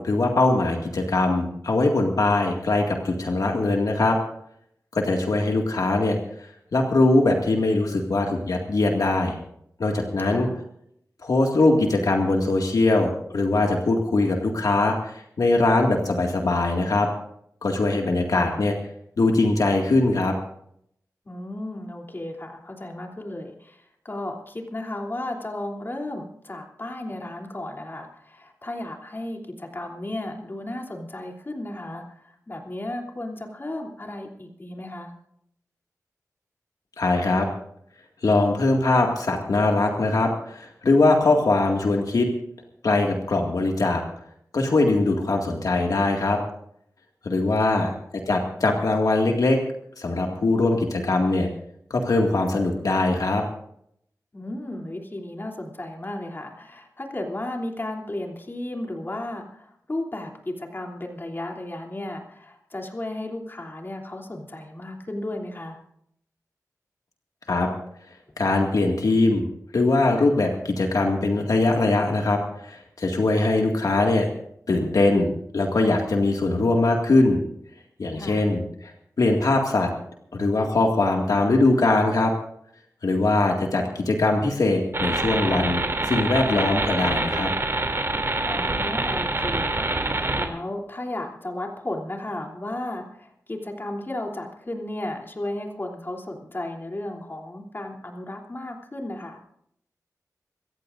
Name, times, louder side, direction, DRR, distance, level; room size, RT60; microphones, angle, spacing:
voice 1, 0.0-4.2 4.9-9.4 9.8-10.5 11.2-17.1 17.6-18.7 19.2-20.3 37.0-37.5 38.2-42.3 42.8-44.0 44.5-46.4 47.2-47.9 48.3-49.6 50.0-51.5 51.9-53.4 67.5-67.7 68.4-69.4 69.7-74.3 74.7-77.4 78.0-78.9 79.2-79.9 80.3-82.3 83.0-87.5, left 2 dB, 75° left, 1 dB, 2.1 m, -21 dB
voice 2, 10.3-10.6 21.2-35.1 47.6-47.9 54.3-65.8 78.2-78.5 88.4-99.4, left 1 dB, 35° left, 1 dB, 3.2 m, -34 dB
sound 1, 84.9-90.5, right 2 dB, 40° right, 2.9 m, -25 dB
26.0 x 14.5 x 2.6 m, 0.70 s
wide cardioid pair, 60°, 6 cm